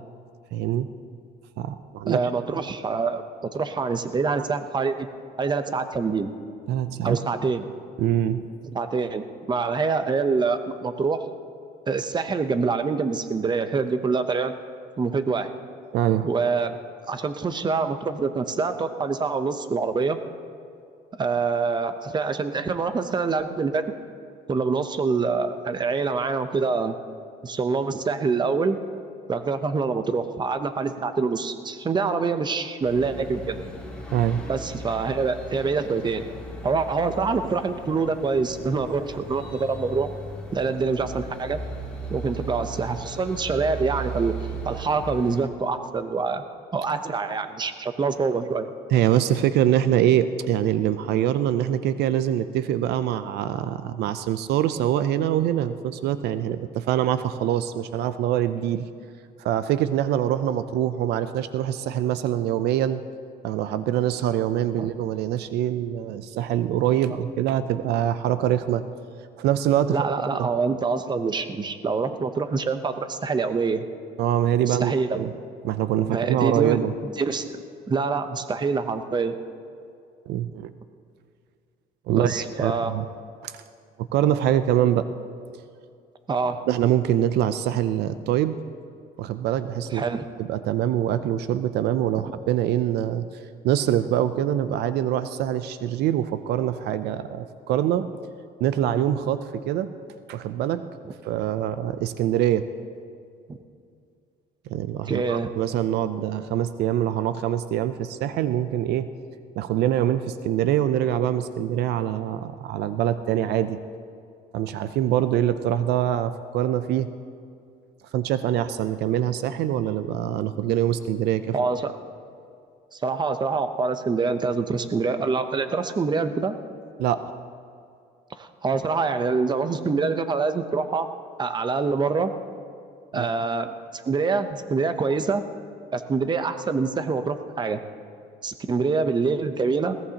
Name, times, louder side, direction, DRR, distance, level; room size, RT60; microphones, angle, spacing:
voice 1, 0.5-0.9 1.6-2.2 6.7-7.2 8.0-8.5 15.9-16.3 34.1-34.4 48.9-58.9 59.4-63.0 63.4-68.8 69.4-70.0 70.4-70.5 74.2-75.3 75.6-76.9 80.3-80.7 82.1-83.0 83.4-83.5 84.0-85.0 86.7-88.6 89.2-90.0 90.4-93.3 93.6-98.1 98.6-99.9 100.3-100.8 101.2-102.7 104.7-109.1 109.6-113.8 114.5-117.1 118.1-121.6 127.0-127.3 133.1-133.3, right 11 dB, 75° right, 12 dB, 0.5 m, -24 dB
voice 2, 2.1-3.2 3.5-5.1 5.4-6.3 7.0-7.7 8.7-11.2 11.9-14.6 15.0-15.5 16.2-16.7 17.1-20.2 21.2-23.8 24.5-26.9 27.4-28.8 29.3-33.6 34.5-36.3 36.6-40.1 40.5-41.6 42.1-44.4 44.6-46.4 46.7-48.7 64.8-64.9 69.9-73.9 74.6-75.2 76.1-77.5 77.9-79.3 82.1-82.9 86.3-86.6 89.9-90.3 103.5-103.6 105.1-105.5 121.5-121.9 122.9-126.6 128.4-131.1 131.4-132.3 133.1-135.4 135.9-137.8 138.4-139.9, right 4 dB, 25° right, 9 dB, 0.8 m, -25 dB
sound 1, 32.8-45.4, right 2 dB, 5° left, 2.9 m, -37 dB
20.5 x 17.0 x 2.9 m, 2.4 s
cardioid pair, 110°, 17 cm